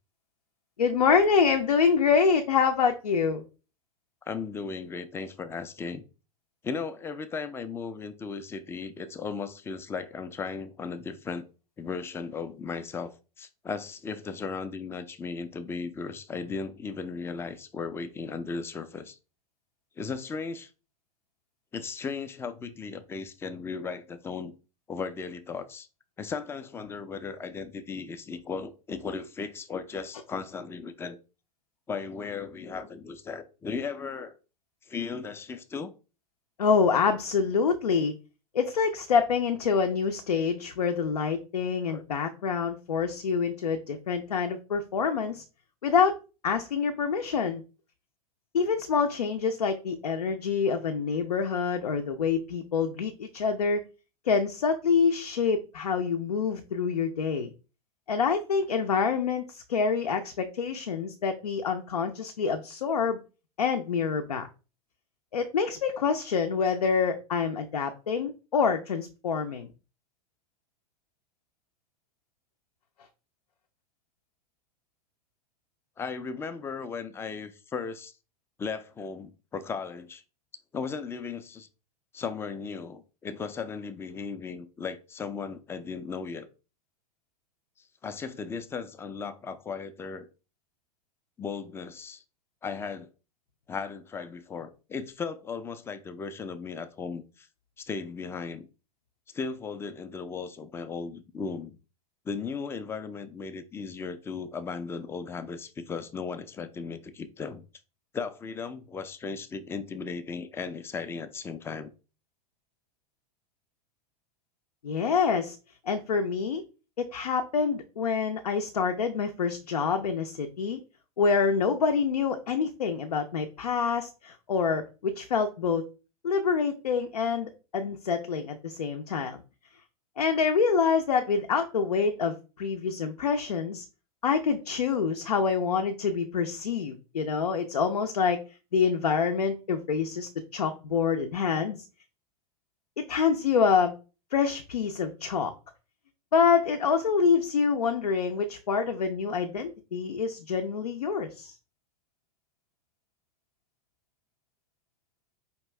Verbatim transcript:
Good morning. I'm doing great. How about you? I'm doing great. Thanks for asking. You know, every time I move into a city, it almost feels like I'm trying on a different version of myself, as if the surrounding nudge me into behaviors I didn't even realize were waiting under the surface. It's a strange, it's strange how quickly a place can rewrite the tone of our daily thoughts. I sometimes wonder whether identity is equal, equally fixed or just constantly written by where we happen to stand. Do you ever feel that shift too? Oh, absolutely. It's like stepping into a new stage where the lighting and background force you into a different kind of performance without asking your permission. Even small changes like the energy of a neighborhood or the way people greet each other can subtly shape how you move through your day. And I think environments carry expectations that we unconsciously absorb and mirror back. It makes me question whether I'm adapting or transforming. I remember when I first left home for college, I wasn't living s- somewhere new. It was suddenly behaving like someone I didn't know yet, as if the distance unlocked a quieter boldness I had hadn't tried before. It felt almost like the version of me at home stayed behind, still folded into the walls of my old room. The new environment made it easier to abandon old habits because no one expected me to keep them. That freedom was strangely intimidating and exciting at the same time. Yes, and for me, it happened when I started my first job in a city where nobody knew anything about my past, or which felt both liberating and unsettling at the same time. And I realized that without the weight of previous impressions, I could choose how I wanted to be perceived. You know, it's almost like the environment erases the chalkboard and hands. It hands you a fresh piece of chalk. But it also leaves you wondering which part of a new identity is genuinely yours.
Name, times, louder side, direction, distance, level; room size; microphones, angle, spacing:
voice 1, 0.8-3.4 36.6-38.1 38.5-45.4 45.8-46.1 46.4-47.6 48.5-53.8 54.3-57.5 58.1-63.2 63.6-64.5 65.3-69.7 114.8-115.6 115.9-116.6 117.0-120.8 121.2-125.8 126.2-129.4 130.2-133.8 134.2-138.4 138.7-141.9 143.0-143.9 144.3-145.5 146.3-151.5, left 5 dB, 75° left, 0.5 m, -26 dB
voice 2, 4.3-6.0 6.6-11.5 11.8-19.2 20.0-20.7 21.7-24.5 24.9-25.9 26.2-31.2 31.9-34.4 34.9-35.9 41.9-42.0 76.0-78.1 78.6-80.2 80.7-81.7 82.1-86.5 88.0-90.3 91.4-92.2 92.6-93.1 93.7-97.5 97.8-98.7 99.3-101.8 102.3-107.7 108.1-111.9, left 5 dB, 10° left, 0.4 m, -36 dB
4.6 x 2.9 x 3.1 m
figure-of-eight pair, 90°, 20 cm